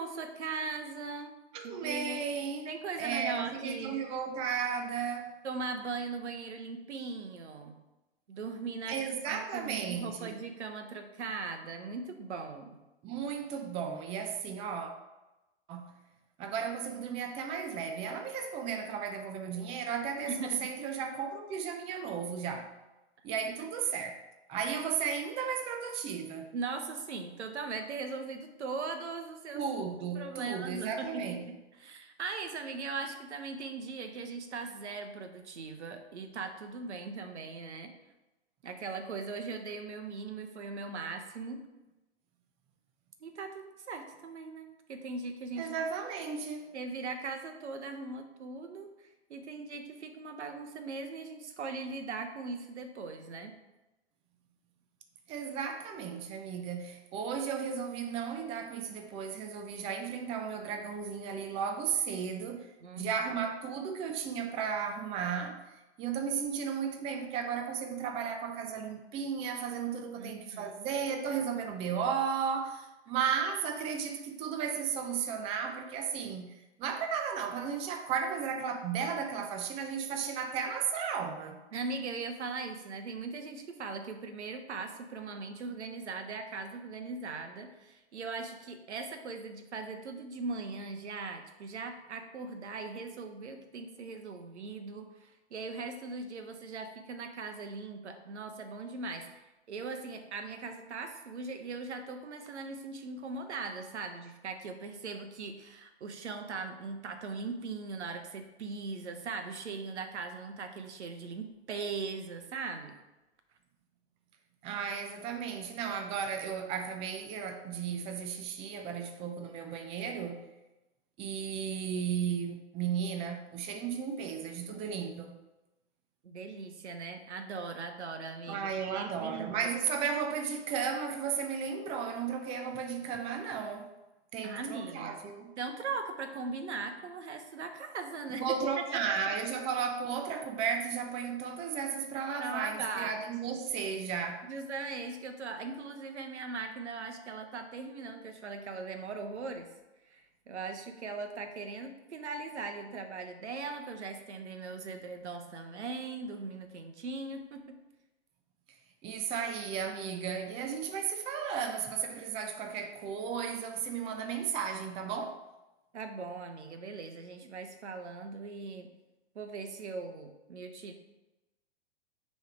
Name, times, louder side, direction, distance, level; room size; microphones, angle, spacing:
voice 1, 0.0-1.3 1.6-2.2 2.7-4.0 5.4-7.8 8.3-12.8 20.3-20.7 26.5-29.6 30.1-37.9 38.6-41.6 43.2-45.7 46.7-48.9 49.3-53.5 62.8-63.1 70.2-70.9 81.7-99.4 99.7-113.0 126.2-129.7 134.4-135.2 135.6-138.5 138.9-139.2 142.4-143.2 144.5-149.7 150.1-157.8 165.9-168.9 169.3-170.9, right 4 dB, 80° right, 1.0 m, -39 dB
voice 2, 1.5-2.7 3.0-5.4 8.9-10.4 13.0-14.9 15.7-15.9 16.4-22.7 23.2-24.2 24.5-26.5 29.5-31.5 45.6-46.7 55.3-81.6 114.6-120.5 121.2-125.3 128.5-133.9 134.3-135.5 138.3-144.5 159.0-165.4, right 7 dB, 20° right, 0.4 m, -34 dB
6.3 x 3.3 x 5.0 m
hypercardioid pair, 115°, 34 cm